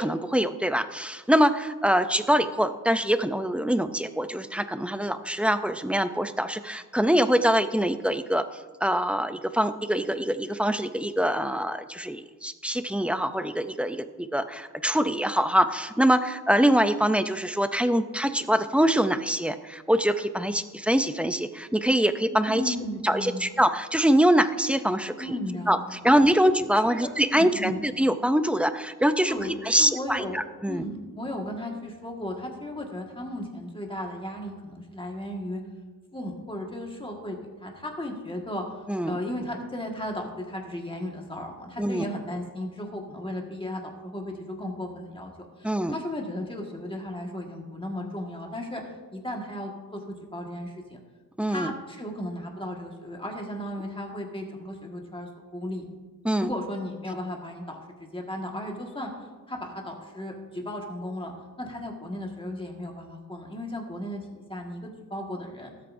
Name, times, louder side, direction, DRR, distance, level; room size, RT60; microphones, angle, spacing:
voice 1, 0.0-8.5 8.8-22.8 23.0-25.1 25.7-29.4 29.6-30.9 38.9-39.2 41.8-42.1 45.6-46.0 51.4-51.7 56.2-56.5, equal, 5° right, 10 dB, 0.3 m, -24 dB
voice 2, 22.4-23.6 25.2-26.0 26.9-27.8 29.3-29.5 29.8-30.4 30.7-35.6 36.1-45.3 45.6-51.0 51.5-55.8 56.4-59.1 59.5-61.3 61.6-65.7, left 1 dB, 15° left, 1 dB, 1.5 m, -35 dB
19.0 x 8.2 x 2.6 m, 1.4 s
wide cardioid pair, 155°, 34 cm